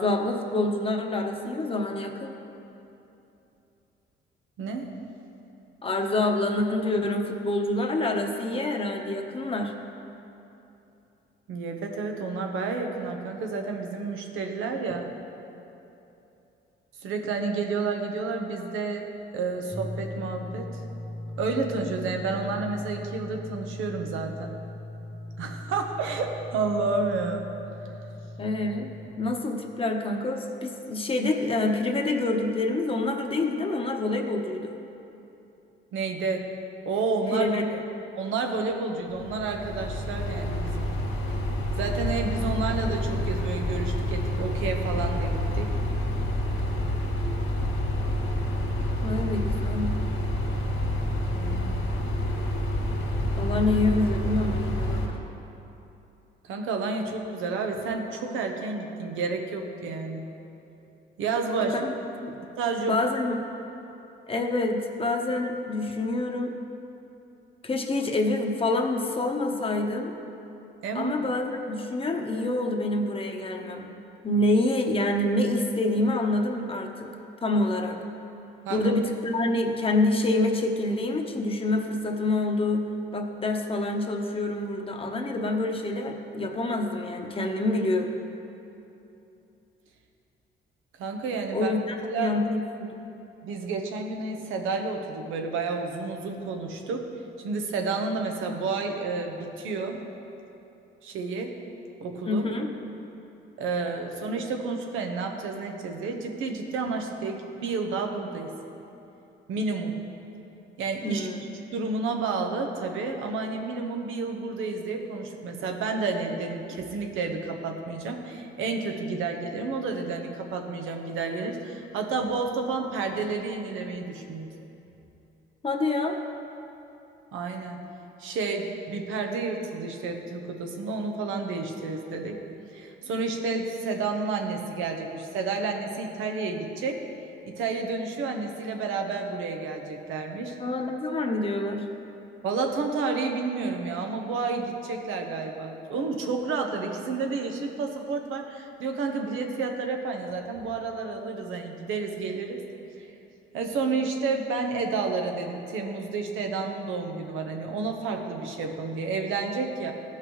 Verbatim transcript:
Abla futbolcularla arası iyi o zaman yakın. Ne? Arzu ablanın diyorum futbolcularla arası iyi herhalde yakınlar. Evet evet, onlar bayağı yakınlar kanka, zaten bizim müşteriler ya. Sürekli hani geliyorlar gidiyorlar, biz de e, sohbet muhabbet. Öyle tanışıyoruz yani, ben onlarla mesela iki yıldır tanışıyorum zaten. Allah'ım ya. Ee, nasıl tipler kanka? Biz şeyde yani privede gördüklerimiz onlar değil değil mi? Onlar voleybolcuydu. Neydi? Oo, onlar Privede. onlar voleybolcuydu. Onlar arkadaşlar yani bizim. Zaten hani biz onlarla da çok kez böyle görüştük ettik. Okey falan da gittik. Öyle güzel. Allah neye özledim ama. Kanka Alanya çok güzel abi. Sen çok erken gittin. Gerek yoktu yani. Yaz başı. Staj yok. Bazen evet bazen düşünüyorum. Keşke hiç evi falan salmasaydım. Em Ama bazen düşünüyorum iyi oldu benim buraya gelmem. Neyi yani ne istediğimi anladım artık tam olarak. Burada bir Kanka tık daha hani kendi şeyime çekildiğim için düşünme fırsatım oldu. Bak ders falan çalışıyorum burada. Alanya'da ben böyle şeyler yapamazdım yani kendimi biliyorum. kanka yani O ben yüzden mesela, yanlış. biz geçen gün hani Seda'yla oturduk, böyle bayağı uzun uzun konuştuk. Şimdi Seda'nın da mesela bu ay e, bitiyor şeyi, Hı okulu. hı. Ee, sonra işte konuştuk hani ne yapacağız ne edeceğiz diye. Ciddi ciddi anlaştık, dedik ki bir yıl daha buradayız. Minimum. Yani iş Hmm. güç durumuna bağlı tabii, ama hani minimum bir yıl buradayız diye konuştuk. Mesela ben de hani dedim kesinlikle evi kapatmayacağım. En kötü gider gelirim. O da dedi hani kapatmayacağım, gider geliriz. Hatta bu hafta falan perdeleri yenilemeyi düşünüyoruz. Hadi ya. Aynen. Şey, bir perde yırtıldı işte yatak odasında, onu falan değiştiririz dedik. Sonra işte Seda'nın annesi gelecekmiş. Seda ile annesi İtalya'ya gidecek. İtalya dönüşü annesiyle beraber buraya geleceklermiş. Aa, ne zaman gidiyorlar? Valla tam tarihi bilmiyorum ya, ama bu ay gidecekler galiba. Oğlum çok rahatlar. İkisinde de yeşil pasaport var. Diyor kanka bilet fiyatları hep aynı zaten. Bu aralar alırız hani, gideriz geliriz. E sonra işte ben Eda'lara dedim. Temmuz'da işte Eda'nın doğum günü var. Hani ona farklı bir şey yapalım diye. Evlenecek ya.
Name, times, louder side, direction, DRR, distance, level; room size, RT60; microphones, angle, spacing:
voice 1, 0.0-2.4 5.8-9.8 28.4-28.9 29.2-34.7 37.3-37.8 49.0-49.9 53.4-55.2 61.6-61.9 62.2-62.4 62.9-63.4 64.3-66.5 67.6-70.1 70.9-73.8 74.2-77.1 77.4-78.0 78.7-82.8 83.1-88.2 91.5-93.0 102.3-102.7 111.0-111.4 125.6-126.2 140.6-141.9, left 2 dB, 25° left, 2 dB, 0.9 m, -27 dB
voice 2, 11.5-15.1 17.0-19.1 19.3-20.7 21.4-24.5 25.4-27.5 35.9-36.5 36.8-37.6 38.1-40.9 41.8-45.7 51.3-51.7 56.4-60.2 61.2-61.8 62.6-63.0 70.8-71.1 78.7-79.0 91.0-91.8 92.1-92.3 93.4-97.1 97.4-100.0 101.0-101.6 102.0-102.5 103.6-108.5 109.5-109.9 110.8-111.3 111.7-124.5 127.3-127.8 128.2-132.4 132.7-137.1 137.4-140.5 142.4-152.6 153.0-153.1 153.5-159.9, right 4 dB, 85° right, 3 dB, 0.9 m, -30 dB
sound 1, 19.7-29.1, left 1 dB, 40° right, 2.0 m, -39 dB
Air Conditioner Fan Hum, 39.1-55.1, left 1 dB, 75° left, 1.9 m, -28 dB
14.5 x 5.8 x 3.1 m, 2.9 s
cardioid pair, 90°, 20 cm